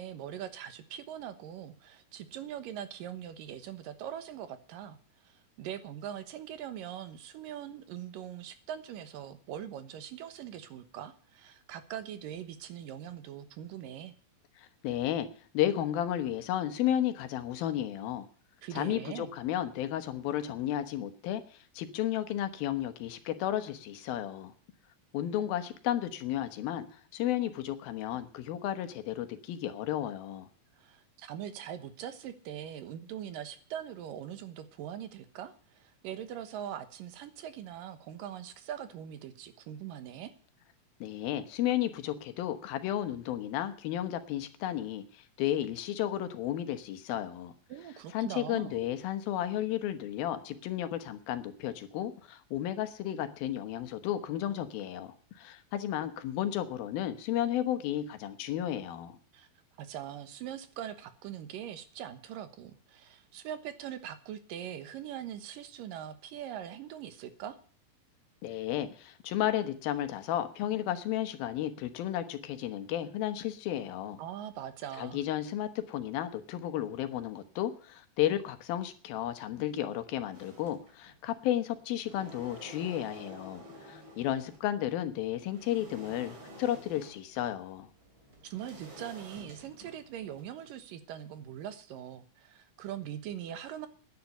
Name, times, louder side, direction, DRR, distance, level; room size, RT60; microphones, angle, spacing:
voice 1, 0.0-5.0 5.3-14.1 18.6-19.3 30.8-40.3 47.7-48.8 59.3-59.5 59.8-67.6 74.2-75.2 88.4-93.9, right 10 dB, 70° right, 11 dB, 2.8 m, -42 dB
voice 2, 14.6-15.3 15.5-18.3 18.7-24.5 25.1-30.5 41.0-47.5 48.1-59.2 68.4-74.2 75.0-87.9, left 12 dB, 85° left, 10 dB, 3.0 m, -33 dB
sound 1, 80.3-81.3 81.7-84.7 85.2-90.7, equal, 35° right, 3.5 m, -51 dB
10.5 x 10.0 x 8.0 m, 0.43 s
omnidirectional pair, 4.1 m